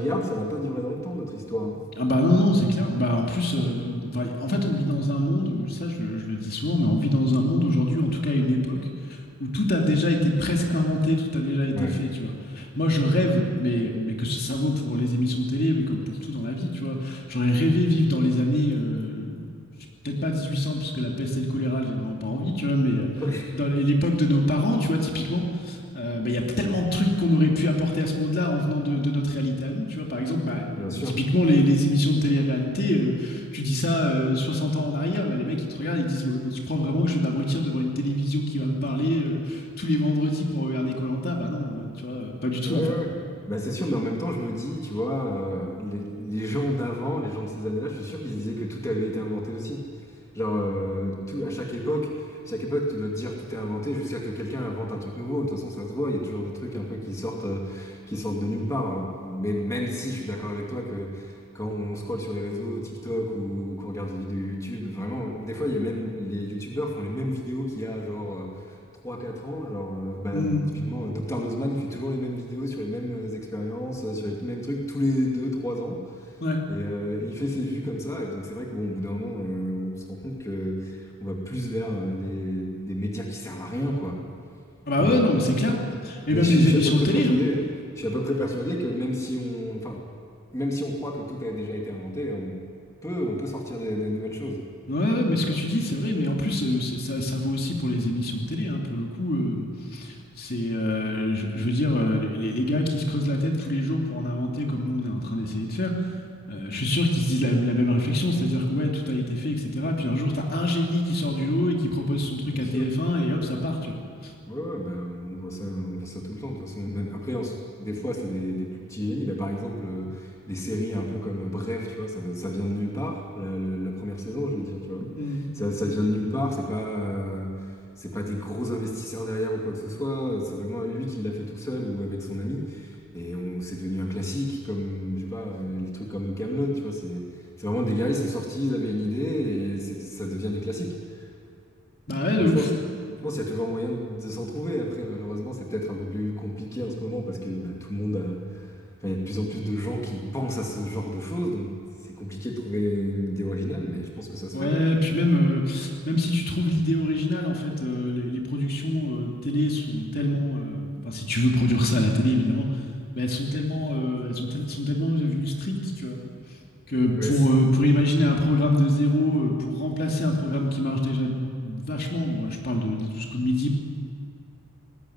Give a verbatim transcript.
Regarde, ça va pas durer longtemps notre histoire. Ah bah non, non, c'est clair. Bah en plus, euh, bah, en fait, on vit dans un monde, ça je, je le dis souvent, mais on vit dans un monde aujourd'hui, en tout cas à une époque, où tout a déjà été presque inventé, tout a déjà été ouais. fait, tu vois. Moi je rêve, mais, mais que ça vaut pour les émissions de télé, mais comme pour tout dans la vie, tu vois. J'aurais rêvé vivre dans les années, euh, peut-être pas dix-huit cents, parce que la peste et le choléra, j'ai vraiment pas envie, tu vois, mais euh, dans l'époque de nos parents, tu vois, typiquement. Il euh, y a tellement de trucs qu'on aurait pu apporter à ce monde-là en venant de, de notre réalité à nous, tu vois, par exemple, bah, typiquement les, les émissions de télé-réalité, euh, tu dis ça euh, soixante ans en arrière, bah, les mecs ils te regardent et ils disent euh, tu crois vraiment que je vais m'abrutir devant une télévision qui va me parler euh, tous les vendredis pour regarder Koh-Lanta? Bah non, tu vois, pas du tout. Ouais, enfin. Bah c'est sûr, mais en même temps je me dis, tu vois, euh, les, les gens d'avant, les gens de ces années-là, je suis sûr qu'ils disaient que tout avait été inventé aussi. Genre, euh, tout, à chaque époque, chaque époque, tu dois te dire que tout est inventé jusqu'à que quelqu'un invente un truc nouveau. De toute façon, ça se voit, il y a toujours des trucs un peu qui sortent, euh, qui sortent de nulle part. Mais même si je suis d'accord avec toi que quand on scrolle sur les réseaux, TikTok ou qu'on regarde des vidéos YouTube, vraiment, des fois, il y a même, les youtubeurs font les mêmes vidéos qu'il y a genre euh, trois à quatre ans. Genre, euh, bah, mm. typiquement, docteur Nozman fait toujours les mêmes vidéos sur les mêmes expériences, sur les mêmes trucs tous les deux trois ans. Ouais. Et euh, il fait ses vues comme ça, et donc c'est vrai qu'au bout d'un moment, euh, on se rend compte qu'on va plus vers euh, des, des médias qui servent à rien, quoi. Bah ouais, non, c'est clair. Et même les émissions de télé. Je suis à peu près persuadé que même si on, enfin, même si on croit que tout a déjà été inventé, on peut, on peut sortir des, des nouvelles choses. Ouais, mais ce que tu dis, c'est vrai, mais en plus, ça, ça vaut aussi pour les émissions de télé, hein, pour le coup. Euh, c'est, euh, je, je veux dire, euh, les, les gars qui se creusent la tête tous les jours pour en inventer comme nous on est en train d'essayer de faire. Je suis sûr qu'ils se disent la, la même réflexion, c'est-à-dire que ouais, tout a été fait, et cetera. Puis un jour, t'as un génie qui sort du lot et qui propose son truc à T F un et hop, ça part, tu vois. Ouais, ouais, bah, on voit ça, on voit ça tout le temps. De toute façon, même, après, on, des fois, c'est des, des petits génies. Bah, par exemple, euh, des séries un peu comme Bref, tu vois, ça, ça vient de nulle part. La, la première saison, je veux dire, tu vois. Mm. Ça, ça vient de nulle part, c'est pas, euh, c'est pas des gros investisseurs derrière ou quoi que ce soit. C'est vraiment lui qui l'a fait tout seul ou avec son ami. Et on, c'est devenu un classique, comme, je sais pas, des trucs comme Kaamelott, tu vois, c'est, c'est vraiment des gars, ils sont sortis, ils avaient une idée, et c'est, ça devient des classiques. Bah ouais, je pense, je pense qu'il y a toujours moyen de s'en trouver. Après, malheureusement, c'est peut-être un peu plus compliqué en ce moment, parce que bah, tout le monde a... Enfin, il y a de plus en plus de gens qui pensent à ce genre de choses, donc c'est compliqué de trouver une idée originale, mais je pense que ça se fait. Ouais, et puis même, euh, même si tu trouves l'idée originale, en fait, euh, les, les productions euh, télé sont tellement... Euh, enfin, si tu veux produire ça à la télé, évidemment, mais elles sont tellement, euh, elles sont, sont tellement devenues strictes, tu vois, que pour, euh, pour imaginer un programme de zéro, euh, pour remplacer un programme qui marche déjà vachement, moi je parle de, de tout ce que midi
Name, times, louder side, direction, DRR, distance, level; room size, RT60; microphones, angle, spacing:
voice 1, 0.0-1.8 11.7-12.0 23.2-23.5 30.8-31.1 42.7-43.1 43.5-49.8 50.3-68.5 69.0-76.4 76.7-84.2 85.0-85.1 86.3-87.6 88.0-90.0 90.5-92.6 93.0-94.6 112.5-112.8 114.5-117.5 117.8-137.2 137.6-141.3 142.4-142.7 143.2-148.7 149.0-151.7 152.0-154.8 167.2-167.3, equal, 15° left, -1 dB, 2.5 m, -30 dB
voice 2, 2.0-8.8 9.4-19.5 20.0-23.1 23.5-42.8 70.3-70.7 76.4-76.6 84.9-85.8 86.0-87.4 94.9-105.9 106.5-113.9 125.2-125.4 142.1-142.6 154.5-162.7 163.1-166.2 166.9-171.3 171.6-173.8, left 1 dB, 45° left, 0 dB, 2.9 m, -25 dB
19.5 x 16.0 x 9.4 m, 2.5 s
head